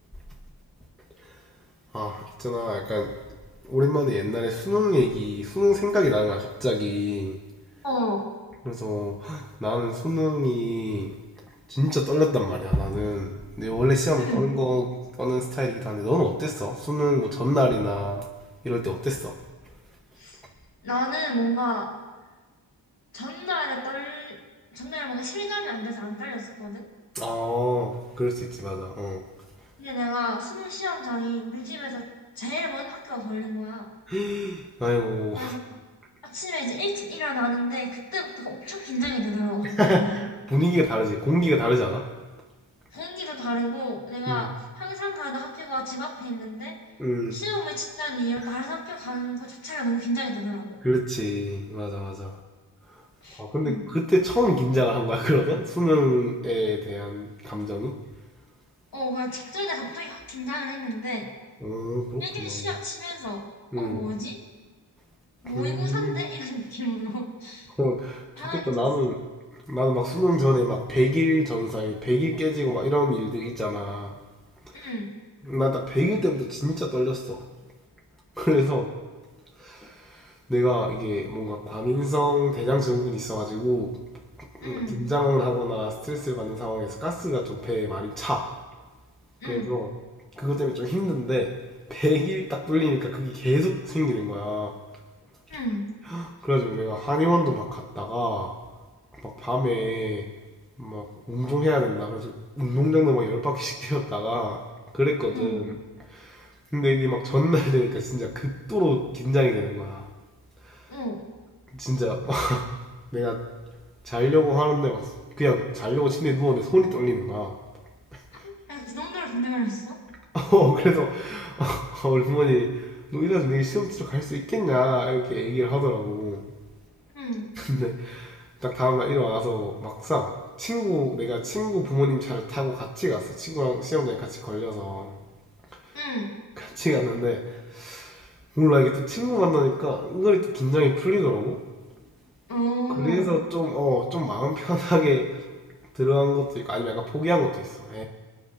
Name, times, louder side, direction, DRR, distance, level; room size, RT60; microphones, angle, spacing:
voice 1, 1.9-3.1 3.6-7.4 8.6-11.1 11.7-18.3 18.6-19.4 27.1-29.2 34.1-35.6 39.6-42.0 44.3-44.5 47.0-47.4 50.8-52.4 53.4-57.9 61.6-62.7 63.7-64.1 65.5-66.2 67.8-69.2 69.7-74.2 74.8-74.9 75.5-77.4 78.4-78.9 79.6-83.9 84.6-88.5 89.4-89.9 90.4-91.5 91.9-94.7 96.1-98.5 99.1-100.3 100.8-104.6 104.9-105.7 106.1-110.1 110.6-110.8 111.7-112.6 113.1-113.4 114.0-117.5 118.4-118.5 120.3-126.4 127.6-130.3 130.6-135.2 136.6-141.6 143.0-145.4 145.9-148.0, left 1 dB, ahead, -1 dB, 0.9 m, -25 dB
voice 2, 7.8-8.3 14.2-14.4 20.2-20.4 20.8-21.9 23.1-24.4 24.7-26.8 29.8-32.1 32.4-33.9 35.4-35.8 36.2-40.2 42.9-46.7 47.3-50.8 53.2-53.8 58.9-61.3 62.2-63.4 63.8-64.4 65.4-67.7 68.4-68.7 74.7-75.1 84.6-85.1 89.4-89.7 95.5-95.9 105.3-105.7 110.9-111.2 118.4-120.0 127.1-127.5 135.9-136.3 142.5-143.4, equal, 55° left, -1 dB, 2.2 m, -30 dB
26.5 x 9.9 x 2.6 m, 1.3 s
wide cardioid pair, 135°, 42 cm